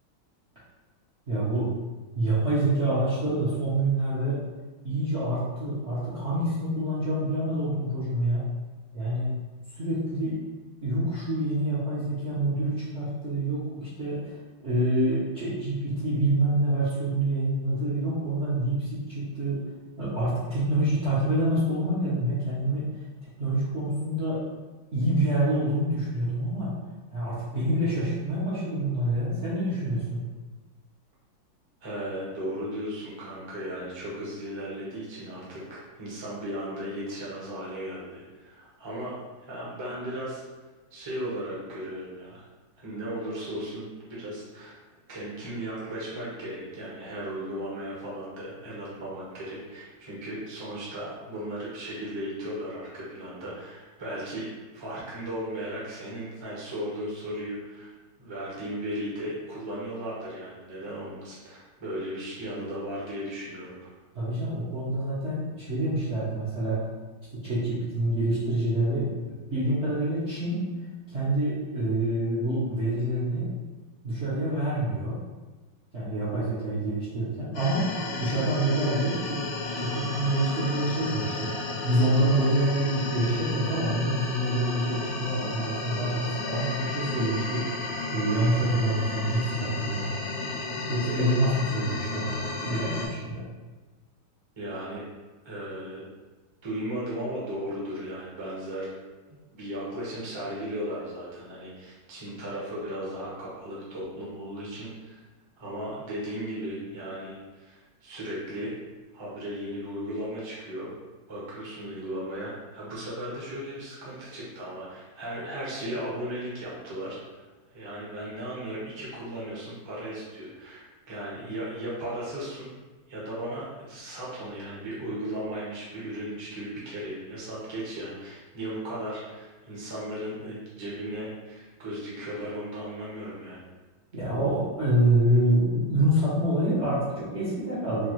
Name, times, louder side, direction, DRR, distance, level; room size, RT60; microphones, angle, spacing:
voice 1, 1.3-1.7 2.1-4.4 4.8-8.5 8.9-9.3 9.7-10.4 10.8-14.4 14.6-19.6 20.0-22.9 23.4-24.4 24.9-26.7 27.1-30.2 64.1-66.9 67.3-70.7 71.1-73.5 74.0-75.2 75.9-79.4 79.7-87.7 88.1-90.1 90.9-93.4 134.1-138.1, right 1 dB, 50° right, -10 dB, 0.9 m, -27 dB
voice 2, 31.8-39.2 39.4-40.4 40.9-42.4 42.8-44.8 45.1-54.5 54.7-57.9 58.2-63.9 94.6-95.0 95.4-96.0 96.6-98.9 99.3-105.2 105.6-108.7 109.1-110.9 111.3-117.4 117.7-122.7 123.1-133.6, right 1 dB, 25° right, -7 dB, 0.6 m, -36 dB
sound 1, 77.5-93.1, left 2 dB, 70° left, 1.3 m, -33 dB
4.6 x 2.3 x 3.0 m, 1.2 s
omnidirectional pair, 2.2 m